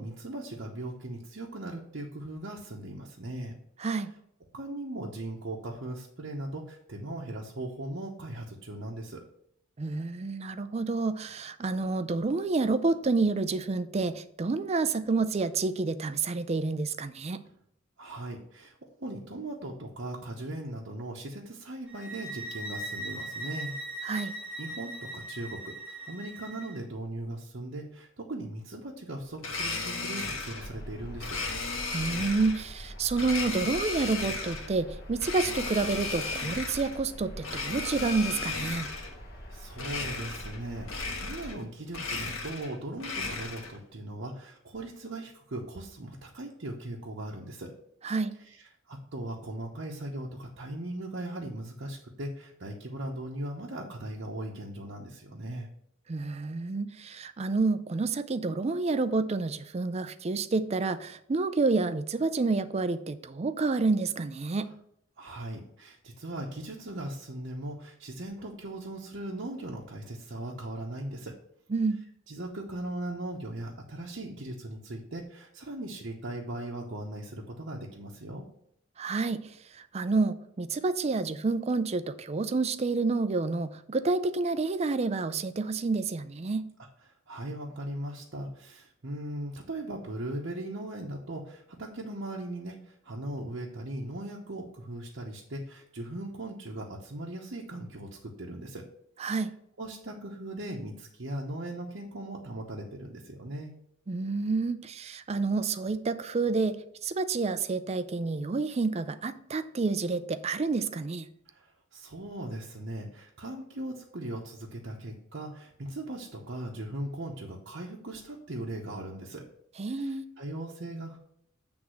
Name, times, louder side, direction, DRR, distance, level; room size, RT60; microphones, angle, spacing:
voice 1, 0.0-3.5 4.5-9.2 18.0-23.7 24.0-31.4 39.5-47.7 48.4-55.7 65.2-71.4 72.3-78.4 87.3-98.9 99.8-103.7 111.5-119.4 120.0-121.2, right 1 dB, 60° right, -3 dB, 0.9 m, -39 dB
voice 2, 3.8-4.1 9.8-17.4 24.0-24.3 31.9-38.9 48.0-48.3 56.1-64.7 71.7-72.0 79.0-86.7 99.2-99.5 104.1-106.8 107.0-111.3 119.8-120.2, right 3 dB, 30° right, 13 dB, 0.4 m, -29 dB
sound 1, 21.9-26.8, right 1 dB, 5° right, 1.3 m, -39 dB
Domestic sounds home sounds, 29.4-30.7 31.2-32.6 33.1-34.7 35.2-37.0 37.4-39.2 39.7-40.6 40.9-41.6 41.9-43.8, left 4 dB, 80° left, 1.5 m, -35 dB
sound 2, 30.5-41.5, equal, 50° left, 1.2 m, -44 dB
8.1 x 3.5 x 6.3 m, 0.72 s
head